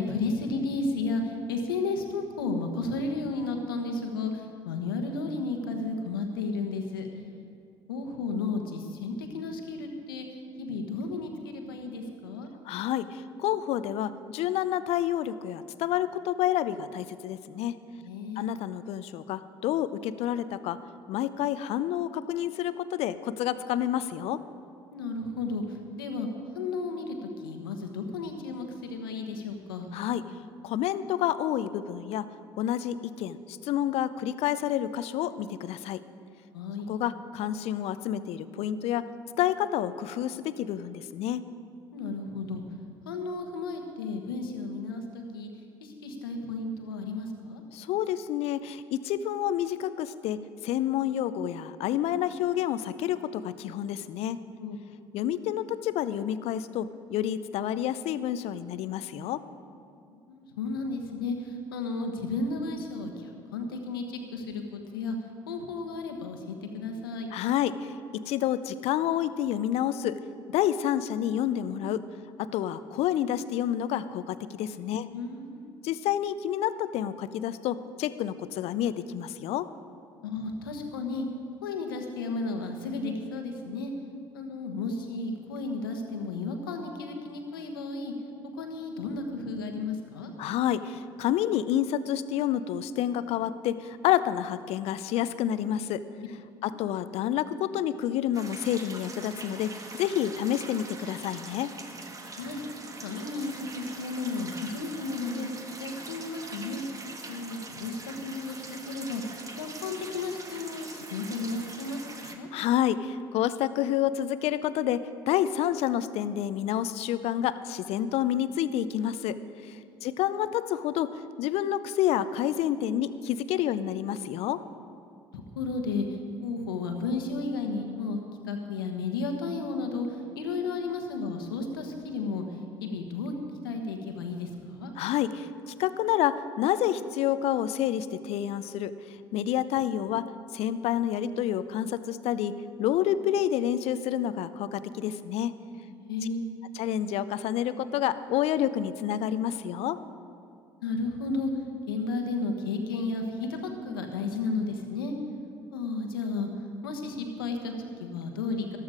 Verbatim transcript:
プレスリリースや エスエヌエス 投稿を任されるようになったんですが、マニュアル通りにいかず困っているんです。広報の実践的なスキルって日々どう身につければいいですか？はい、広報では柔軟な対応力や伝わる言葉選びが大切ですね。あなたの文章がどう受け取られたか、毎回反応を確認することでコツがつかめますよ。なるほど。では反応を見るとき、まずどこに注目すればいいでしょうか？はい、コメントが多い部分や同じ意見、質問が繰り返される箇所を見てください。はい、そこが関心を集めているポイントや伝え方を工夫すべき部分ですね。なるほど。反応を踏まえて文章を見直すとき、意識したいポイントはありますか？そうですね。一文を短くして専門用語や曖昧な表現を避けることが基本ですね。うん、読み手の立場で読み返すとより伝わりやすい文章になりますよ。そうなんですね。あの自分の文章を客観的にチェックするコツや方法があれば教えてください。はい、一度時間を置いて読み直す、第三者に読んでもらう、あとは声に出して読むのが効果的ですね。うん、実際に気になった点を書き出すとチェックのコツが見えてきますよ。ああ、確かに声に出して読むのはすぐできそうですね。あのもし声に出しても違和感に気づきにくい場合、他にどんな工夫がありますか？はい、紙に印刷して読むと視点が変わって新たな発見がしやすくなります。あとは段落ごとに区切るのも整理に役立つので、ぜひ試してみてくださいね。はい、こうした工夫を続けることで第三者の視点で見直す習慣が自然と身についていきます。時間が経つほど自分の癖や改善点に気づけるようになりますよ。ところで広報は文章以外にも企画やメディア対応などいろいろありますが、そうしたスキルも日々どう鍛えていけばいいですか？はい、企画ならなぜ必要かを整理して提案する。メディア対応は先輩のやり取りを観察したり、ロールプレイで練習するのが効果的ですね。え小ーさなチャレンジを重ねることが応用力につながりますよ。なるほど。現場での経験やフィードバックが大事なのですね。ああ、じゃあ、もし失敗したときはどう理解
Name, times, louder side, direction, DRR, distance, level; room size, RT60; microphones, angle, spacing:
voice 1, 0.0-7.1 7.9-10.3 10.6-12.5 18.0-18.4 24.9-25.6 25.9-26.3 26.5-29.9 36.5-36.9 41.9-42.6 43.1-45.5 45.8-47.6 54.6-54.8 60.1-65.2 65.5-67.3 75.0-75.7 80.2-81.3 81.6-83.9 84.3-88.1 88.5-90.3 96.6-96.8 102.4-102.6 103.0-105.5 105.8-106.8 107.3-109.2 109.6-112.5 119.8-120.1 125.3-132.4 132.8-133.3 133.6-134.9 145.8-146.5 150.8-151.5 151.9-155.1 155.7-156.5 156.8-158.8, left 3 dB, 85° left, 4 dB, 1.2 m, -33 dB
voice 2, 12.7-17.8 18.4-20.8 21.1-24.4 29.9-30.2 30.6-32.3 32.6-36.0 36.9-39.1 39.4-41.4 47.7-54.4 55.1-59.4 67.3-70.2 70.5-72.0 72.4-75.1 75.8-79.7 90.4-96.0 96.6-101.7 112.5-119.4 119.7-124.6 135.0-138.9 139.3-140.3 140.5-142.5 142.8-145.5 146.7-150.0, left 11 dB, 60° left, 14 dB, 0.6 m, -29 dB
sound 1, 98.3-112.4, right 3 dB, 30° right, 1.5 m, -43 dB
14.5 x 12.5 x 4.9 m, 2.3 s
hypercardioid pair, 55°, 12 cm